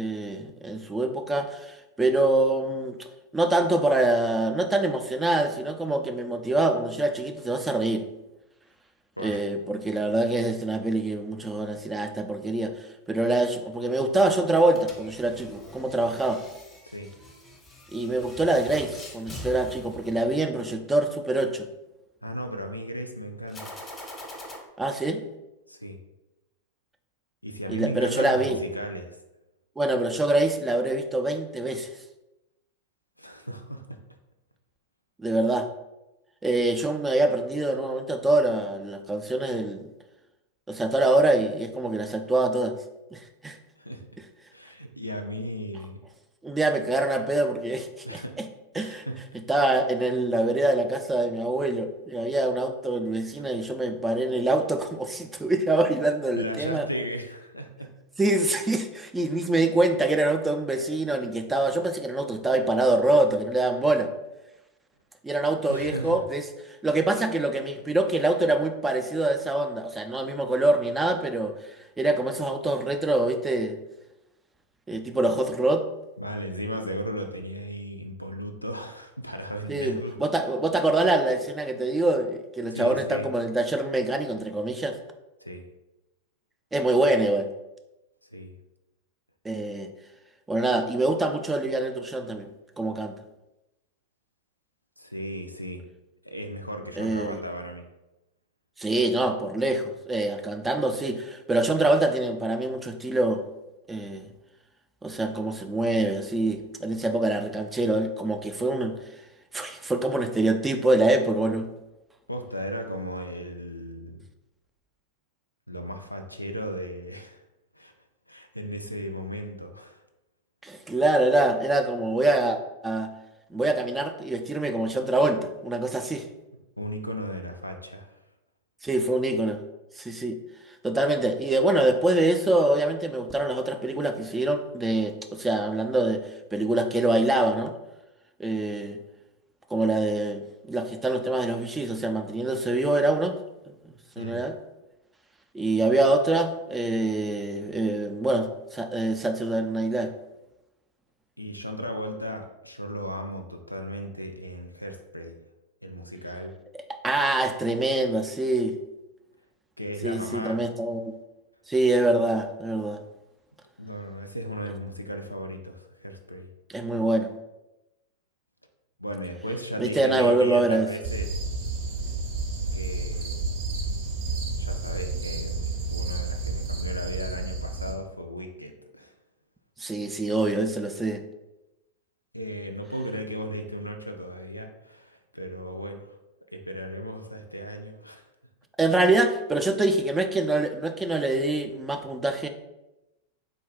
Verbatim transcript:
eh, en su época, pero mm, no tanto para, no tan emocional, sino como que me motivaba cuando yo era chiquito, te vas a reír. Eh, porque la verdad que es una peli que muchos van a decir, ah, esta porquería. Pero la, porque me gustaba John Travolta cuando yo era chico, cómo trabajaba. Sí. Y me gustó la de Grace cuando yo era chico, porque la vi en proyector Super ocho. Ah, no, pero a mí Grace me encanta. ¿Ah, sí? Sí. Y si a y la, pero yo la vi. Musicales. Bueno, pero yo Grace la habré visto veinte veces. De verdad. Eh, yo me había aprendido en un momento todas la- las canciones del. O sea, toda la obra y, y es como que las actuaba todas. Y a mí... Un día me cagaron a pedo porque estaba en el- la vereda de la casa de mi abuelo y había un auto en vecina y yo me paré en el auto como si estuviera bailando el tema. Sí, sí, y ni me di cuenta que era el auto de un vecino, ni que estaba. Yo pensé que era un auto que estaba ahí parado roto, que no le daban bola. Y era un auto viejo. Es... Lo que pasa es que lo que me inspiró que el auto era muy parecido a esa onda. O sea, no al mismo color ni nada, pero era como esos autos retro, ¿viste? Eh, tipo los Hot Rod. Vale, encima seguro lo tenía ahí impoluto para Sí. ¿Vos te, venderlo. vos te acordás la, la escena que te digo? Que los chabones Sí, están como en el sí, taller mecánico, entre comillas. sí, Es muy buena igual. sí. Eh, bueno, nada. Y me gusta mucho Olivia Newton-John también, como canta. Sí, sí. Es mejor que John Eh, Travolta para mí. Sí, no, por lejos. Eh, cantando sí. Pero John Travolta tiene para mí mucho estilo. eh, o sea, cómo se mueve, así. En esa época era recanchero. Él como que fue un. Fue, fue como un estereotipo de la época, bueno. Posta era como el lo más fachero de en ese momento. Claro, era, era como voy a, a- voy a caminar y vestirme como John Travolta. Una cosa así. Un icono de la facha. Sí, fue un ícono. Sí, sí. Totalmente. Y de, bueno, después de eso, obviamente me gustaron las otras películas que siguieron. De, o sea, hablando de películas que él bailaba, ¿no? Eh, como la de las que están los temas de los V Gs, o sea, manteniéndose vivo era uno, Mm. general. Y había otra, eh, eh, bueno, Sa- eh, Saturday Night Live. Y John Travolta, yo lo amo totalmente en Hairspray, el musical, Ah, es tremendo, sí. que es la Sí, sí, también está mamá. bueno. Sí, es verdad, es verdad. Bueno, ese es uno de mis musicales favoritos, Hairspray. Es muy bueno. Bueno, y después ya Me diste ganas de tiene volverlo a ver a otras eso. veces que ya sabés que una de las que me cambió la vida el año pasado fue Wicked. Sí, sí, obvio, eso lo sé. Eh, no puedo creer que vos le diste un ocho todavía, pero bueno, esperaremos a este año. En realidad, pero yo te dije que no es que no, le- no es que no le di más puntaje,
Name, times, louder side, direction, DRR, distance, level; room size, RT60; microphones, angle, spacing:
voice 1, 0.0-3.0 3.3-8.0 9.2-16.4 17.9-21.7 24.8-25.2 27.7-28.6 29.8-31.9 35.2-35.7 36.4-39.9 40.7-42.7 43.1-43.6 46.4-48.5 48.8-49.0 49.5-56.9 58.2-64.1 65.2-66.4 66.8-73.8 74.9-75.9 79.7-85.0 86.7-87.5 89.4-89.9 90.5-92.5 92.8-93.2 97.0-97.4 98.8-103.4 103.9-104.3 105.0-109.0 109.5-111.7 120.6-122.6 122.8-123.1 123.5-126.3 128.8-129.6 130.0-130.4 130.8-137.7 138.4-139.0 139.7-143.4 143.8-144.5 145.5-150.1 157.0-158.7 160.0-161.1 161.7-163.0 166.7-167.3 169.8-170.9 179.8-181.2 188.8-192.5, right 2 dB, 10° right, 6 dB, 0.4 m, -25 dB
sound 1, 14.7-20.8 23.5-24.6, left 1 dB, 20° left, 0.7 m, -43 dB
voice 2, 22.2-23.8 25.7-26.0 27.4-29.1 33.2-34.1 43.8-44.1 44.5-46.1 48.0-48.4 48.8-49.3 56.4-58.0 65.7-66.2 76.2-80.2 82.7-83.3 85.4-85.6 88.3-88.5 95.0-95.8 96.2-97.9 112.3-114.2 115.7-117.4 117.7-117.9 118.3-120.0 126.8-128.1 144.2-144.4 151.4-155.4 155.8-156.5 159.8-160.6 163.8-166.5 169.0-171.3 172.7-173.5 174.6-179.1 182.3-186.2 186.5-188.3, equal, 85° left, 6 dB, 0.3 m, -35 dB
sound 2, 171.0-177.9, right 3 dB, 55° right, 0.7 m, -30 dB
3.8 x 2.3 x 3.7 m, 0.95 s
figure-of-eight pair, 90°, 0 cm